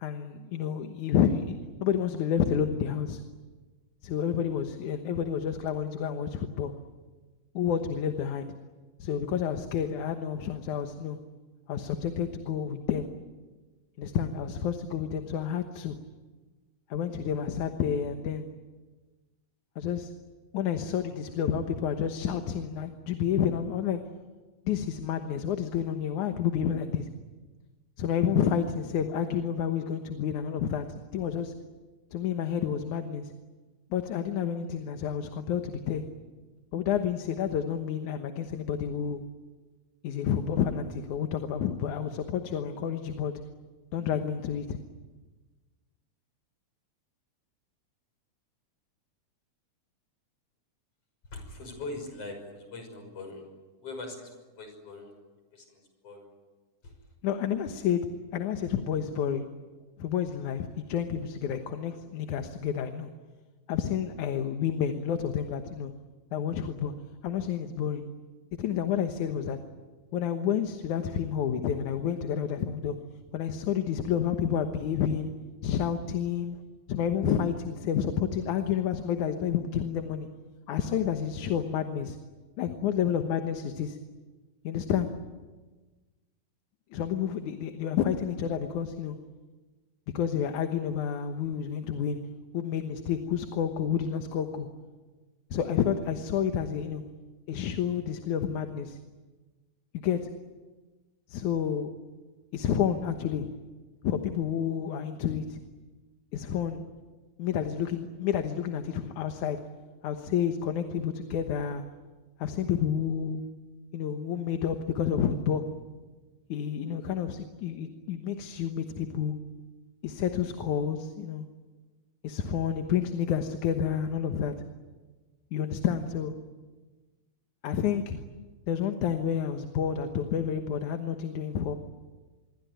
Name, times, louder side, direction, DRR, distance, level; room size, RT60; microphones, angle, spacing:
voice 1, 0.0-3.2 4.0-6.7 7.5-8.5 9.0-11.2 11.7-13.1 14.0-16.0 16.9-18.5 19.8-20.1 20.5-24.0 24.7-27.1 28.0-31.5 32.1-33.3 33.9-36.1 36.7-39.2 40.0-43.3 43.9-44.8 57.2-59.4 60.0-63.1 63.7-65.9 66.3-66.9 67.2-68.0 68.6-69.6 70.1-73.0 73.3-75.3 75.6-76.6 76.9-80.3 80.7-82.2 82.6-84.0 84.6-85.1 86.9-89.2 90.1-92.2 92.5-94.7 95.5-97.0 97.5-99.0 99.9-100.3 101.3-101.9 102.5-103.5 104.0-105.6 106.3-106.8 107.4-109.6 110.0-111.8 112.4-113.4 113.9-115.6 116.5-119.4 120.0-121.5 122.2-124.5 125.5-126.3 127.6-128.2 128.7-131.7, left 8 dB, 80° left, 7 dB, 2.7 m, -29 dB
voice 2, 51.3-53.5 53.8-55.2 55.5-56.3 56.8-56.9, left 2 dB, 50° left, 5 dB, 7.0 m, -42 dB
26.5 x 23.0 x 9.3 m, 1.3 s
omnidirectional pair, 3.4 m